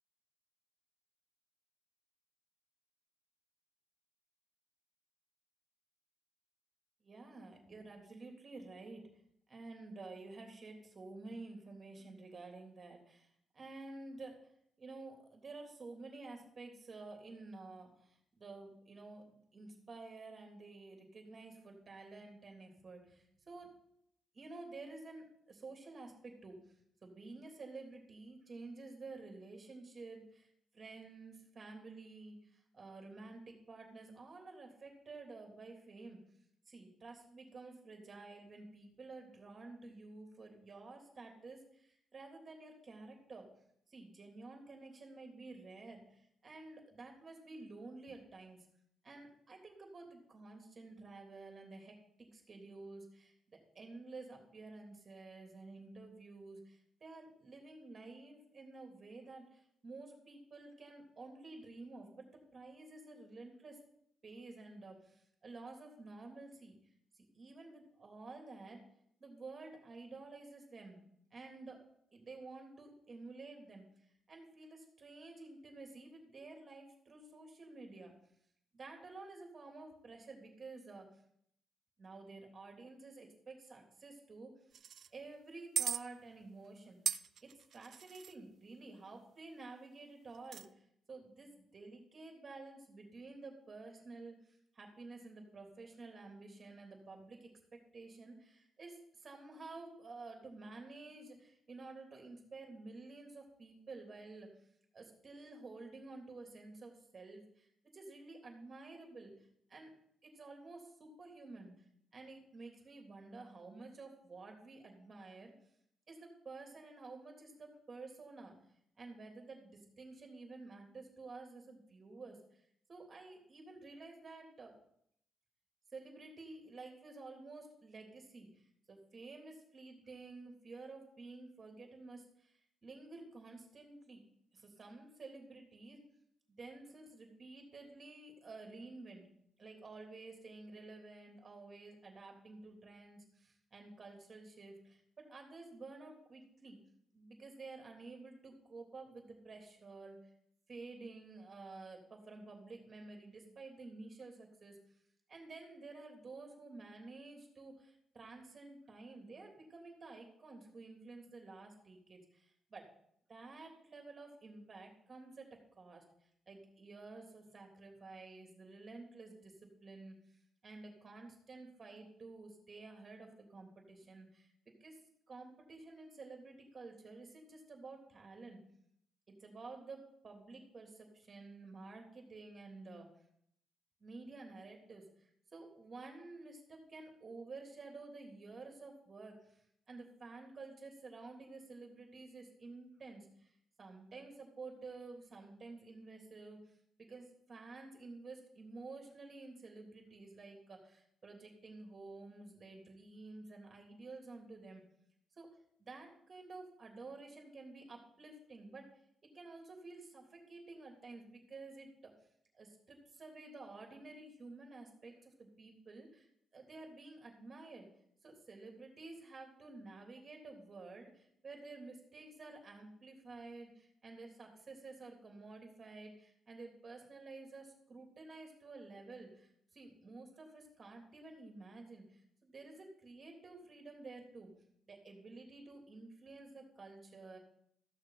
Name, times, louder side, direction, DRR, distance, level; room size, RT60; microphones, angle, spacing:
voice 1, 7.0-9.1 9.5-14.4 14.8-23.7 24.3-26.6 27.0-36.2 36.7-43.5 43.9-48.6 49.0-63.8 64.2-66.8 67.1-68.8 69.2-71.0 71.3-71.8 72.1-73.8 74.3-78.1 78.7-81.1 82.0-84.5 85.1-87.0 87.4-104.5 104.9-107.7 107.9-109.3 109.7-109.9 110.2-111.7 112.1-115.5 116.1-118.5 119.0-122.6 122.9-124.8 125.9-128.5 128.9-134.2 134.5-136.0 136.6-139.3 139.6-146.8 147.1-150.2 150.7-154.8 155.3-162.9 163.3-165.5 165.8-166.0 166.5-170.2 170.6-174.5 174.8-175.0 175.3-178.6 179.4-183.1 184.0-189.5 189.9-193.5 193.8-196.7 197.0-204.8 205.4-205.5 205.8-208.9 209.3-212.1 212.5-216.3 216.5-217.9 218.2-234.5 234.9-237.4, right 3 dB, 40° right, 2 dB, 3.2 m, -51 dB
sound 1, 84.7-85.1 85.8-86.0 87.1-88.3 90.3-90.7, right 8 dB, 65° right, 0.4 m, -37 dB
14.0 x 6.5 x 5.9 m, 0.70 s
cardioid pair, 90°, 0 cm